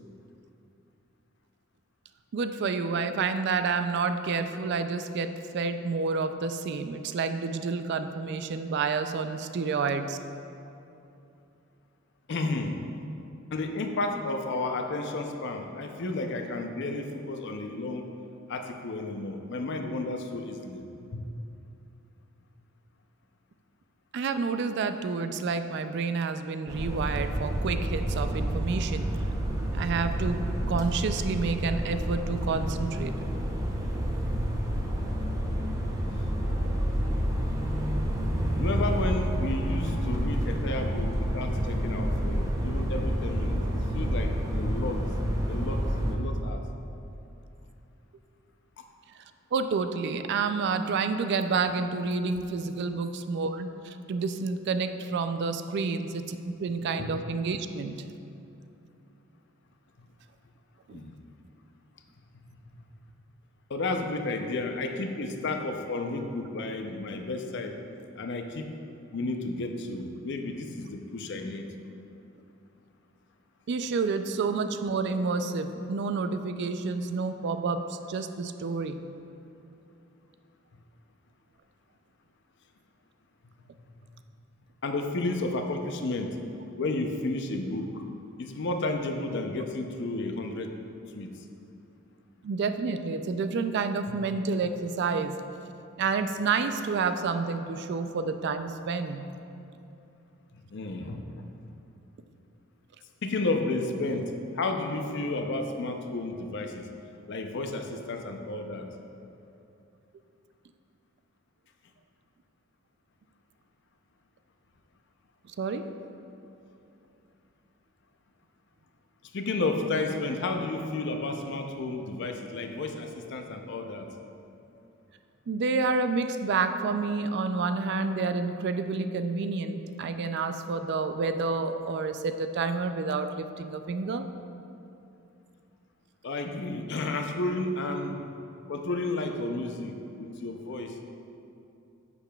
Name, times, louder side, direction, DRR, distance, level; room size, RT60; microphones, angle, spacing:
voice 1, 2.3-10.2 24.1-29.1 29.7-33.2 49.5-58.0 60.9-61.0 73.7-79.0 92.4-95.4 96.0-99.3 115.6-115.9 125.5-134.3, right 4 dB, 55° right, 9 dB, 0.3 m, -29 dB
voice 2, 12.3-12.8 13.5-18.1 18.5-20.8 21.1-21.2 38.6-45.0 45.5-46.6 57.0-57.1 60.9-61.2 63.7-67.8 68.2-68.7 69.1-71.7 84.8-86.4 86.8-88.0 88.4-90.7 91.1-91.3 100.7-101.5 103.2-106.9 107.3-108.9 119.3-124.1 136.2-138.2 138.7-141.0, left 2 dB, 55° left, 5 dB, 0.5 m, -32 dB
sound 1, 26.7-46.2, equal, 15° right, 0.7 m, -29 dB
10.0 x 6.8 x 2.3 m, 2.7 s
head